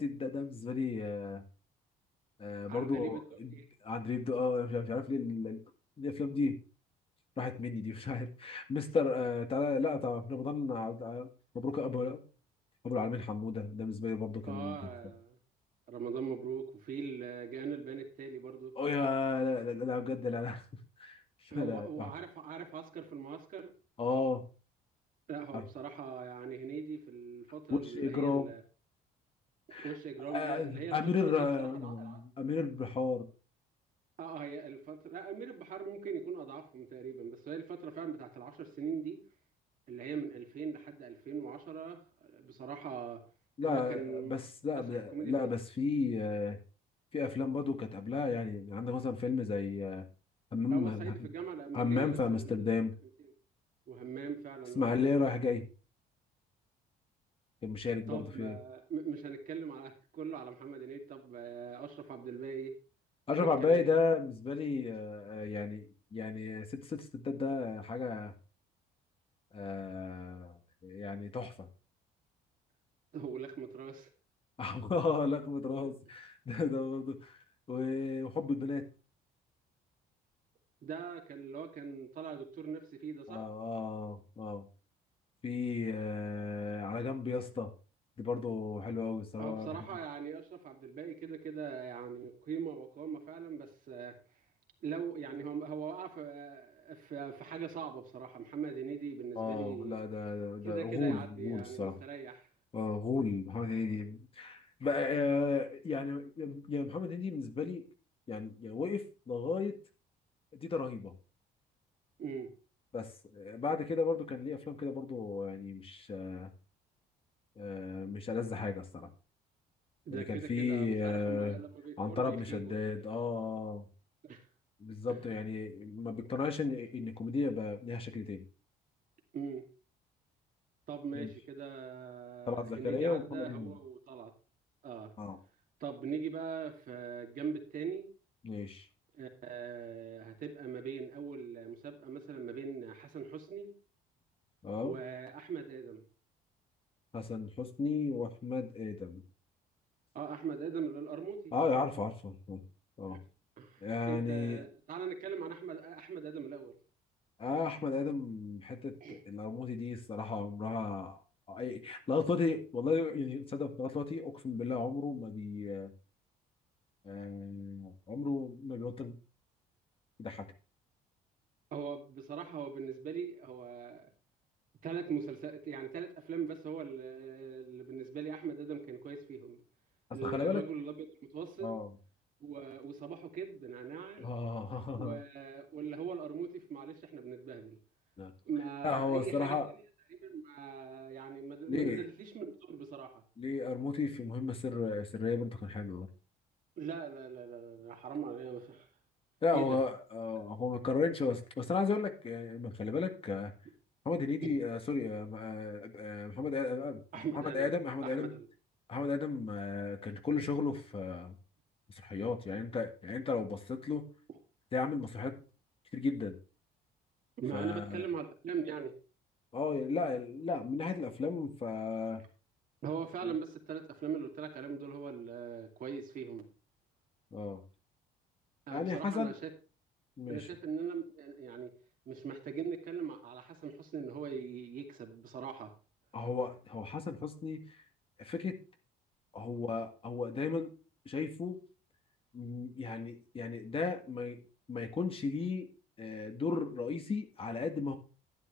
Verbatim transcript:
ده ده بالنسبه لي آه، آه برضو. عندليب الدقي. عندليب، اه مش مش عارف ليه ال- ال- الافلام دي راحت مني دي، مش عارف. مستر آه تعالى، لا طبعا في رمضان ع- مبروك ابو ابو العالمين حموده، ده بالنسبه لي برضو كان. اه، رمضان مبروك، وفي ال- جاءنا البيان التالي برضو. اه يا، لا لا لا لا، بجد لا لا. لا و- لا تحفه. وعارف عارف عسكر في المعسكر. اه لا هو عارف. بصراحة يعني هنيدي في الفترة وش اللي هي اجرام. ال- وش إجرام، لا اللي آه هي امير الفترة دي بصراحة الر- الع- امير البحار. اه آه، هي الفترة، لا أمير البحار ممكن يكون أضعفهم تقريبا، بس هي الفترة فعلا بتاعت العشر سنين دي، اللي هي من ألفين لحد ألفين وعشرة بصراحة. هو لا كان بس لا مسرح كوميدي لا بس رهيب. في آه، في افلام برضو كانت قبلها، يعني عندك مثلا فيلم زي آه، همام. هو صعيدي في الجامعة همام الأمريكية في مثلا، امستردام. وهمام فعلا اسماعيليه اه. رايح جاي كان مشارك برضو طب فيه. آه، م- مش هنتكلم على كله على محمد هنيدي. طب آه، أشرف عبد الباقي اشرف عباية هنتكلم. ده بالنسبه لي آه، آه، يعني يعني ست ست ستات ده حاجه آه، يعني تحفه. ولخمة راس. اه لقمة راس. ده ده برضه. وحب البنات. ده كان اللي هو كان طالع دكتور نفسي فيه ده، اه صح؟ اه اه. في آه على جنب يا اسطى، دي برضه حلوه قوي هو الصراحه، بصراحة بحب. يعني أشرف عبد الباقي كده كده يعني قيمة وقامة فعلا، بس آه، لو يعني هو هو وقع في آه، في في حاجة صعبة بصراحة. محمد هنيدي بالنسبة اه لا، لي ده ده كده كده غول يعدي غول يعني الصراحه. مستريح. اه غول محمد هنيدي بقى. آه يعني يعني محمد هنيدي بالنسبه لي، يعني يعني وقف لغايه تيتا رهيبه. امم. بس آه، بعد كده برضه كان ليه افلام كده برضه، يعني مش آه مش ألذ حاجه الصراحه. ده يعني كان كده في كده مش عارف لما آه لما بيكبروا عنترة بن بيخيبوا. شداد. اه بالظبط، يعني ما بيقتنعش ان ان الكوميديا بقى ليها شكل تاني. امم. طب ماشي ماشي. كده. طلعت هنيدي زكريا عدى ومحمد هنيدي. هو وطلعت. اه. اه طب نيجي بقى في الجنب التاني. ماشي. آه، هتبقى ما بين اول مسابقه مثلا ما بين حسن حسني اه واحمد ادم. حسن حسني واحمد ادم. اه، احمد ادم اللي القرموطي. اه عارفه عارفه. اه آه. انت يعني تعال نتكلم عن احمد احمد ادم الاول. آه احمد ادم حته القرموطي دي الصراحه عمرها اي لغايه دلوقتي، والله يعني تصدق لغايه دلوقتي اقسم بالله عمره ما بي آه عمره ما بيبطل يضحك. هو بصراحه هو بالنسبه لي هو ثلاث مسلسلات يعني ثلاث افلام بس هو اللي اللي بالنسبه لي احمد ادم كان كويس فيهم. اصل خلي الرجل بالك. الابيض المتوسط، اه و- وصباحه كده نعناع، و- اه. واللي هو القرموطي في معلش احنا بنتبهدل. لا لا، ما هو اي حاجه الصراحه. تانية تقريبا ما يعني ما ما ليه نزلتليش من الدور بصراحه. ليه ارموتي في مهمه سر سريه برضه كان حلو برضه. لا لا لا لا لا، حرام علينا. لا ايه هو ده؟ آه هو ما كررش، بس بس انا عايز اقول لك يعني خلي بالك آه، محمد هنيدي آه سوري آه آه آه، محمد آه آه، احمد محمد ادم ادم احمد احمد ادم ادم. احمد ادم آه كان كل شغله في آه، مسرحيات. يعني انت يعني انت لو بصيت له تلاقي عامل مسرحيات كتير جدا. ف ما انا بتكلم على الافلام يعني. اه يعني لا لا، من ناحيه الافلام ف هو فعلا بس الثلاث افلام اللي قلت لك عليهم دول هو الكويس فيهم. اه انا يعني بصراحه انا حسن. شايف انا شايف ماشي. ان انا يعني مش محتاجين نتكلم على حسن حسني ان هو ي- يكسب بصراحه. هو هو حسن حسني فكره. هو هو دايما شايفه م، يعني يعني ده ما ي- ما يكونش ليه آه، دور رئيسي على قد ما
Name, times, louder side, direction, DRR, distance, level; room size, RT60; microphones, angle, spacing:
voice 1, 0.0-1.4 2.4-5.6 6.0-6.6 7.4-11.3 11.5-12.2 12.8-14.8 18.8-20.6 21.0-21.2 21.5-22.1 24.0-24.5 25.5-25.6 27.8-28.5 29.7-29.9 30.3-33.3 43.6-46.6 47.1-50.0 50.5-51.1 51.7-53.0 54.7-55.7 57.6-58.6 63.3-65.8 66.1-68.3 69.5-71.7 74.6-78.9 83.3-84.7 85.4-87.7 88.2-89.8 99.4-102.0 102.7-107.8 108.3-109.8 110.5-111.1 112.9-116.5 117.6-119.1 120.1-121.6 122.0-123.9 124.8-128.4 131.1-131.3 132.5-133.8 135.2-135.4 138.4-138.9 144.6-144.9 147.1-149.2 151.5-152.6 153.0-153.2 153.8-154.6 157.4-161.2 161.5-165.9 167.0-169.2 170.2-170.5 180.2-180.6 181.6-181.9 184.2-185.2 188.2-188.3 188.8-189.7 191.7-192.0 193.4-196.1 199.4-203.5 204.0-207.2 207.5-208.3 208.9-211.3 211.9-214.1 214.7-215.4 215.9-216.4 217.5-218.0 219.5-222.2 223.2-223.3 227.3-227.6 228.7-229.3 230.2-230.5 236.1-237.8 238.2-238.6 239.3-240.7 241.0-241.6 242.3-244.4 244.7-245.7 246.0-248.0, left 4 dB, 35° left, 7 dB, 1.7 m, -34 dB
voice 2, 2.7-3.6 14.4-15.4 15.9-18.7 21.5-23.7 25.3-28.6 29.7-32.2 34.2-39.2 39.9-42.0 42.3-43.2 43.6-44.3 44.9-45.5 50.7-52.7 53.9-54.9 58.1-62.7 63.4-63.9 73.1-74.1 80.8-83.4 89.4-94.1 94.8-100.0 100.6-102.5 112.2-112.5 120.1-123.0 124.2-124.4 125.1-125.3 129.3-129.7 130.9-134.3 134.8-135.1 135.8-138.1 139.2-143.7 144.8-146.0 150.1-151.5 153.1-153.2 153.6-156.8 159.0-159.2 171.7-174.1 174.8-179.6 180.1-180.9 181.3-181.7 182.4-184.3 185.0-187.8 188.5-189.8 190.1-193.2 196.8-198.9 199.5-199.8 204.4-204.5 207.1-207.7 208.0-208.5 217.4-218.9 222.8-226.4 228.7-229.5 230.3-231.7 232.1-235.7, right 6 dB, 55° right, 3 dB, 2.5 m, -41 dB
11.5 x 9.3 x 3.3 m, 0.33 s
cardioid pair, 110°, 17 cm